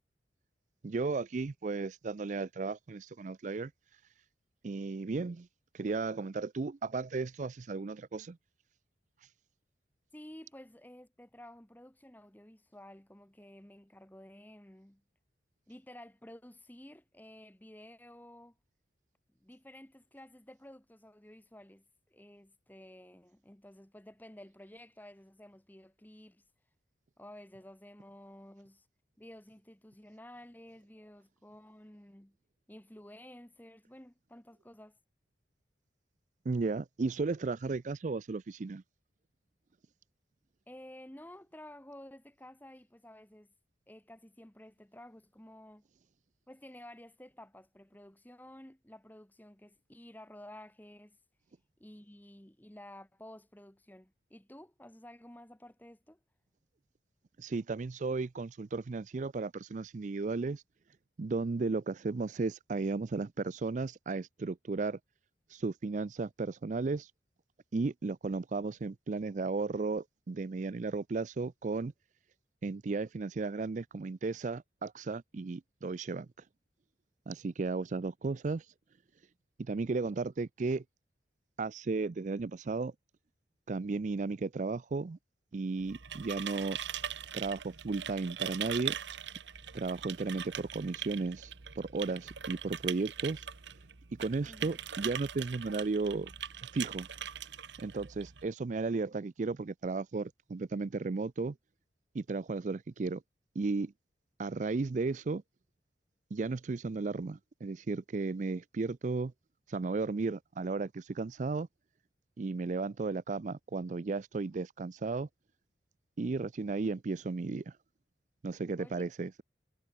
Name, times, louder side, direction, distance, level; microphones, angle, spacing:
voice 1, 0.8-3.7 4.6-5.5 5.7-8.4 36.5-38.8 57.4-60.6 61.2-65.0 65.5-67.1 67.7-71.9 72.6-76.3 77.3-78.7 79.6-80.8 81.6-82.9 83.7-85.2 85.5-86.8 87.3-89.0 89.7-93.5 94.1-96.3 96.7-97.1 97.8-101.5 102.1-103.2 103.6-103.9 104.4-105.4 106.3-109.3 109.7-111.7 112.4-115.3 116.2-117.8 118.4-119.4, right 3 dB, 40° right, 0.4 m, -34 dB
voice 2, 10.1-15.0 15.7-18.5 19.3-26.4 27.2-28.9 29.2-32.4 32.7-35.0 40.7-43.5 43.9-45.9 46.5-51.2 51.8-56.2 94.4-94.7 118.8-119.0, left 1 dB, 10° left, 1.2 m, -52 dB
sound 1, 85.8-98.5, right 9 dB, 75° right, 1.1 m, -41 dB
head